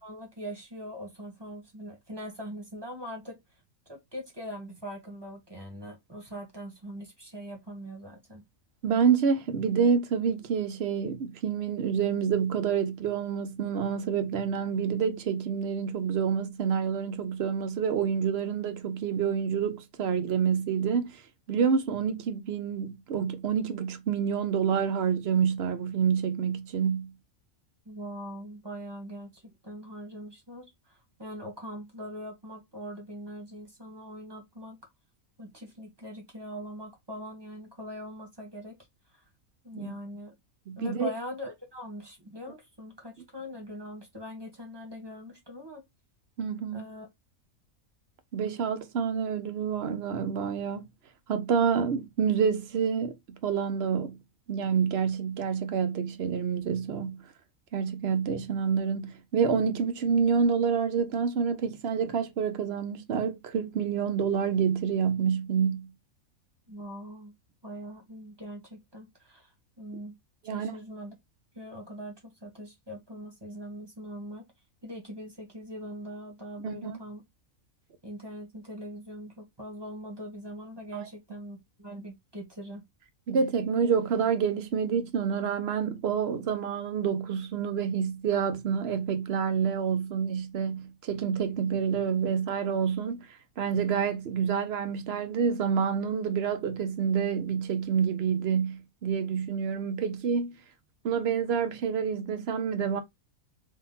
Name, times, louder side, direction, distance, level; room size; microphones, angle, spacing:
voice 1, 0.0-3.4 3.9-8.4 27.8-34.8 35.4-38.8 39.1-39.2 39.6-40.4 40.8-45.8 46.7-47.1 66.7-67.3 67.6-70.2 70.4-71.2 71.5-74.5 74.8-77.2 78.0-82.8, equal, 20° right, 1.2 m, -42 dB
voice 2, 8.8-21.2 21.5-27.1 39.8-39.9 40.7-41.1 46.4-46.9 48.3-50.8 51.3-54.2 54.5-57.2 57.7-65.9 70.5-70.7 76.6-77.0 80.9-81.1 83.3-93.3 93.6-100.5 101.0-103.0, right 7 dB, 55° right, 0.8 m, -28 dB
3.7 x 2.6 x 4.1 m
omnidirectional pair, 1.5 m